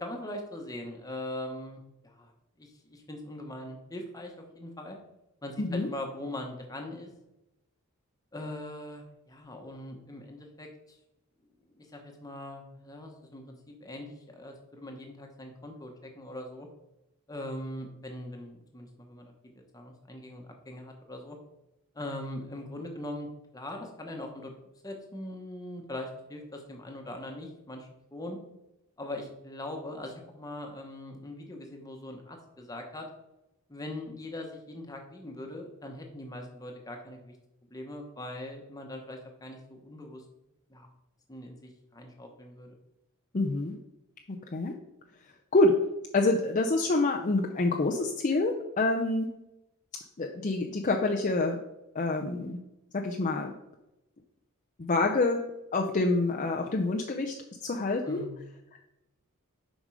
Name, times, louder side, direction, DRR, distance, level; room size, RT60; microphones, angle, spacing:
voice 1, 0.0-2.3 2.6-5.0 5.4-7.1 8.3-11.0 11.7-16.7 17.3-21.4 21.9-24.5 24.8-28.4 29.0-33.1 33.7-37.3 37.7-40.2 40.7-40.9 41.3-42.7 58.0-58.4, left 1 dB, 15° left, 2 dB, 1.2 m, -41 dB
voice 2, 5.6-5.9 43.3-43.8 44.3-44.7 45.5-45.8 46.1-49.3 50.2-51.6 51.9-52.6 52.9-53.5 54.8-55.4 55.7-57.3 57.6-58.2, left 2 dB, 35° left, 2 dB, 0.6 m, -27 dB
7.3 x 5.3 x 4.8 m, 0.92 s
head